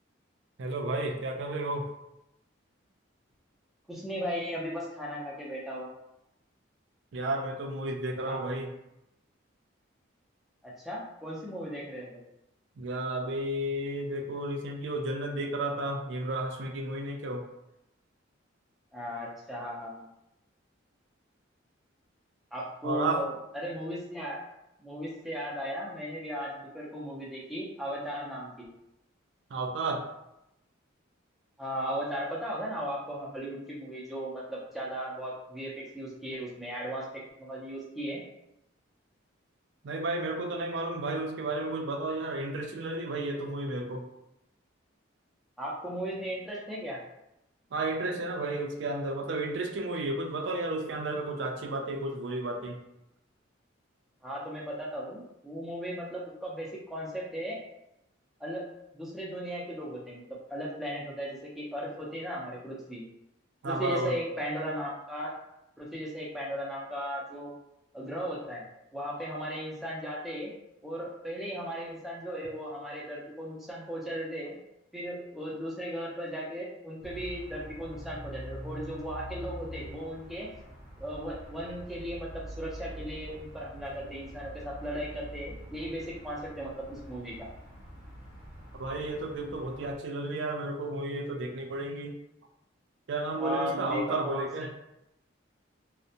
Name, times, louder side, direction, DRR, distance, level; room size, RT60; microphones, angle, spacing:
voice 1, 0.6-1.9 7.1-8.7 12.8-17.4 22.8-23.2 29.5-30.1 39.8-44.0 47.7-52.8 63.6-64.2 88.8-92.1 93.1-94.7, right 2 dB, 60° right, 3 dB, 0.4 m, -32 dB
voice 2, 3.9-5.9 8.3-8.4 10.6-12.2 18.9-20.1 22.5-24.4 24.8-28.7 31.6-38.2 45.6-47.0 54.2-57.6 58.4-58.7 58.9-63.0 63.6-65.3 65.8-67.5 67.9-68.6 68.9-70.5 70.8-74.5 74.9-80.5 81.0-87.5 93.4-94.5, equal, ahead, -5 dB, 0.4 m, -36 dB
sound 1, 77.0-89.9, equal, 90° left, 0.8 m, -45 dB
2.5 x 2.1 x 2.7 m, 0.86 s
head